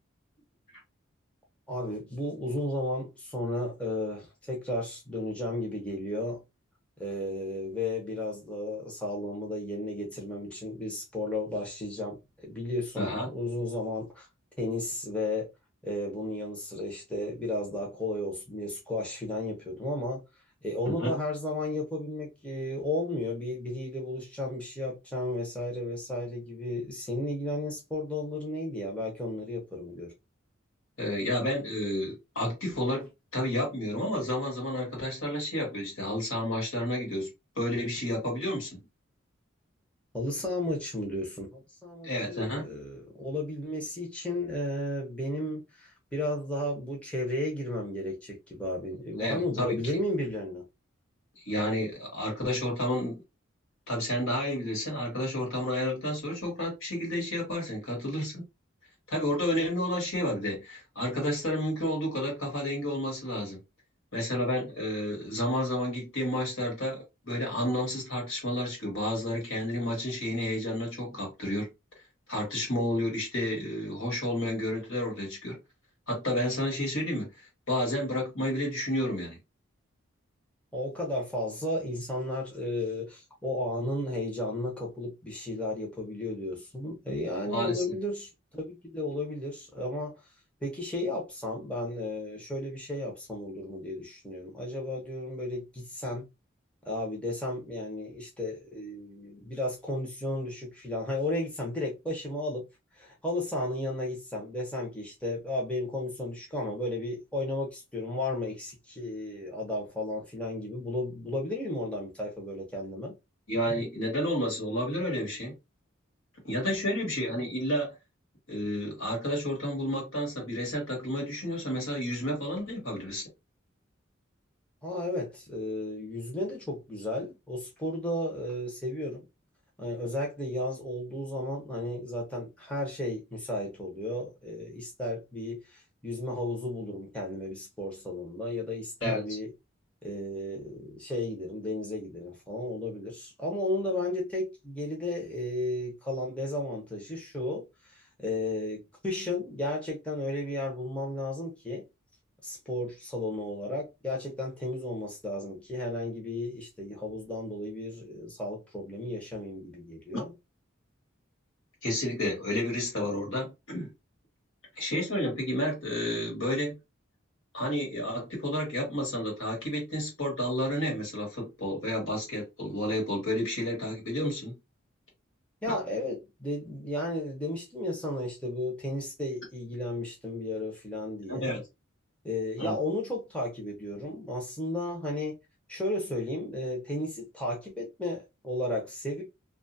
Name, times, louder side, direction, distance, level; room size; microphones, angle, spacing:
voice 1, 1.7-6.4 7.0-14.3 14.6-15.5 15.8-20.2 20.6-30.1 40.1-50.6 80.7-90.2 90.6-96.3 96.8-102.7 102.9-113.1 116.7-116.8 124.8-129.2 129.8-139.5 140.0-151.8 152.4-160.3 175.6-181.5 182.2-185.4 185.7-189.2, left 1 dB, 5° left, 0.8 m, -34 dB
voice 2, 13.0-13.3 20.8-21.1 31.0-37.3 37.5-38.8 42.0-42.7 49.2-49.7 51.4-53.2 53.9-58.4 59.1-63.6 64.1-71.7 72.3-75.6 76.1-77.3 77.7-79.4 87.5-87.8 113.5-115.5 116.4-117.9 118.5-123.2 139.0-139.2 161.8-163.9 164.8-166.8 167.5-174.5 175.7-175.8 181.3-181.6 182.6-182.7, left 1 dB, 85° left, 1.7 m, -31 dB
2.7 x 2.4 x 2.6 m
head